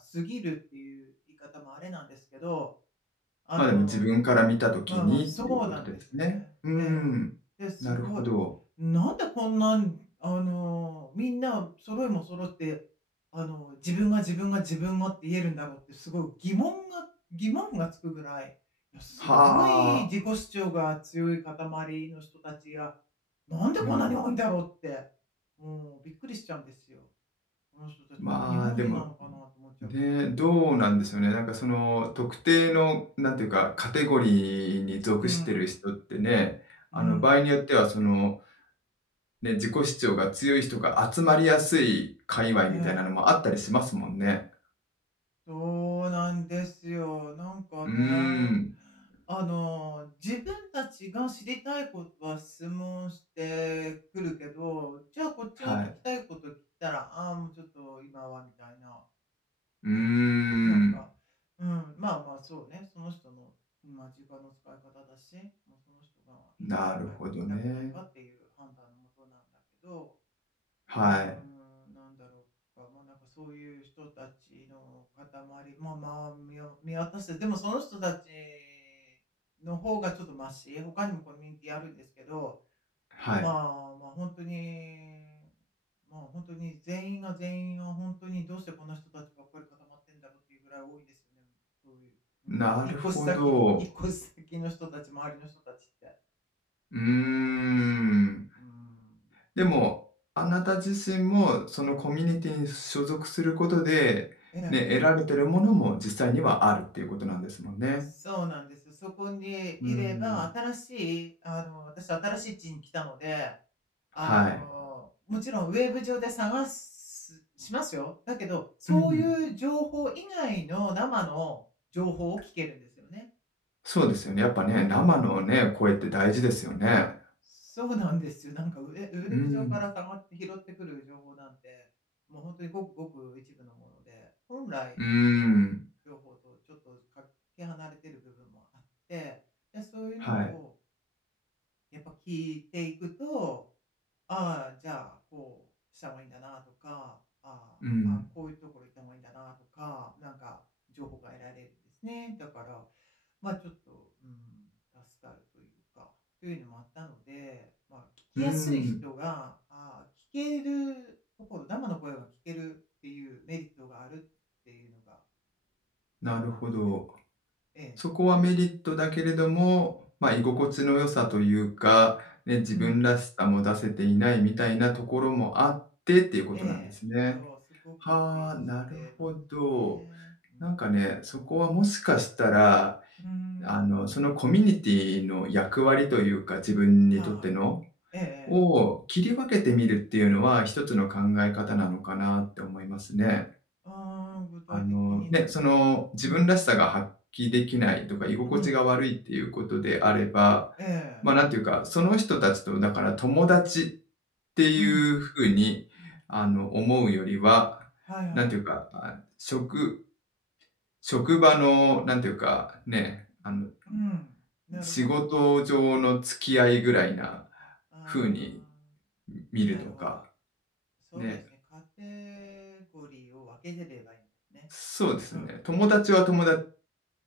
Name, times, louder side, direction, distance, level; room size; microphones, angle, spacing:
voice 1, 0.1-1.1 1.5-2.7 3.5-4.0 4.9-6.5 6.8-7.1 7.6-8.2 8.8-12.8 13.3-17.0 17.3-18.5 18.9-22.9 23.5-25.0 25.6-27.0 27.7-27.9 28.2-29.9 35.2-35.7 36.9-37.3 42.7-43.1 45.5-48.5 49.3-55.8 56.0-56.5 56.8-57.5 57.7-59.0 60.6-61.0 61.6-63.5 63.8-65.5 65.9-67.2 67.7-69.0 69.8-70.1 71.0-72.4 72.8-75.0 75.3-79.0 79.6-82.5 83.4-85.4 86.1-89.0 89.5-89.6 90.1-90.2 90.7-91.0 91.8-92.1 92.4-94.2 94.5-95.5 97.2-97.4 98.6-99.1 104.5-104.8 108.2-108.8 109.0-113.5 114.1-121.6 121.9-123.3 124.9-125.0 127.5-131.8 132.3-135.0 136.1-136.5 136.8-137.0 137.6-138.5 139.1-139.3 139.7-140.7 142.3-143.6 144.3-145.6 146.0-147.1 147.4-147.7 148.1-150.6 151.0-151.6 152.0-152.8 153.4-153.5 153.9-154.6 155.2-155.3 156.4-157.6 157.9-158.0 158.3-160.0 160.3-161.1 161.5-162.7 163.0-164.2 164.7-165.0 166.3-166.6 167.7-168.0 170.5-170.7 172.7-173.0 176.5-176.9 177.3-177.6 177.8-178.5 178.9-179.3 179.7-180.8 183.2-183.8 187.2-187.5 188.1-188.6 193.9-194.8 195.1-195.3 196.2-196.5 198.5-198.8 200.8-201.2 204.8-205.0 208.1-208.5 213.9-214.3 214.7-215.2 217.9-218.4 219.7-220.2 221.1-221.4 221.7-224.2 224.5-224.7 225.3-225.5, equal, 40° left, 0.9 m, -35 dB
voice 2, 3.6-5.6 6.1-7.3 7.8-8.5 19.2-20.0 23.8-24.1 28.2-29.0 29.8-36.6 36.9-38.3 39.4-44.4 47.9-48.7 55.6-55.9 59.8-61.0 66.6-67.9 70.9-71.4 83.2-83.5 92.5-93.8 96.9-98.4 99.6-100.0 100.4-104.3 104.7-108.1 109.8-110.4 114.2-114.6 118.9-119.2 123.8-127.1 129.2-129.8 135.0-135.8 140.2-140.5 147.8-148.2 158.4-159.0 166.2-167.0 168.0-175.8 176.1-177.4 178.0-180.0 180.6-183.0 183.6-187.8 188.5-193.4 194.7-197.0 197.3-200.7 201.2-203.9 204.6-207.8 208.3-209.1 209.4-209.9 211.0-213.2 213.4-213.6 214.7-217.7 218.0-218.6 219.3-220.2 221.1-221.4 224.7-226.6, left 1 dB, 75° left, 0.8 m, -25 dB
2.4 x 2.1 x 2.8 m
head